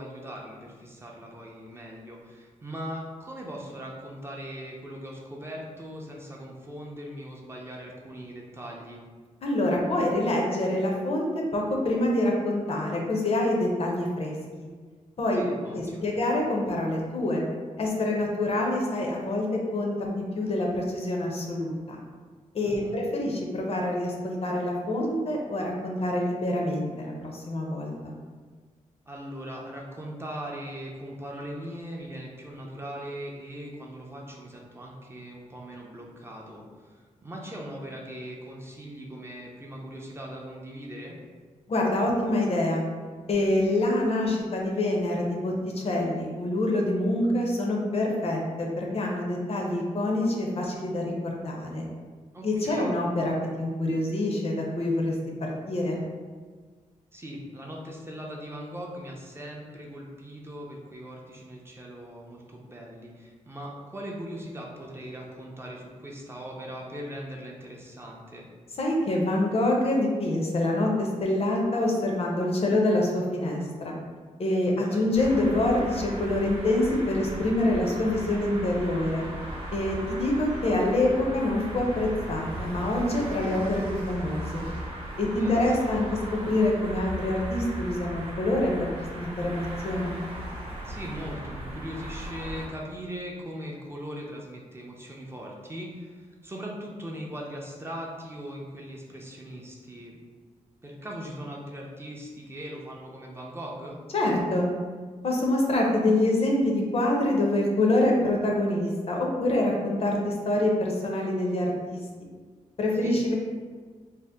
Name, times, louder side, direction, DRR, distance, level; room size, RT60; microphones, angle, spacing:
voice 1, 0.0-9.0 15.3-16.1 22.6-23.0 29.1-41.2 52.3-52.9 57.1-68.5 74.6-75.1 85.4-85.6 90.8-100.2 100.8-104.0 113.0-113.2, equal, 20° right, -2 dB, 0.4 m, -40 dB
voice 2, 9.4-14.3 15.2-15.4 15.7-17.4 17.8-22.0 22.5-28.1 41.7-42.8 43.3-51.8 52.4-56.0 68.8-73.9 74.4-79.2 79.7-84.6 85.2-86.1 86.3-90.2 104.1-104.7 105.2-112.0 112.8-113.3, left 1 dB, 50° left, -1 dB, 0.5 m, -26 dB
sound 1, 75.1-92.7, right 1 dB, 40° right, 0.8 m, -37 dB
2.7 x 2.0 x 3.3 m, 1.5 s
wide cardioid pair, 105°, 13 cm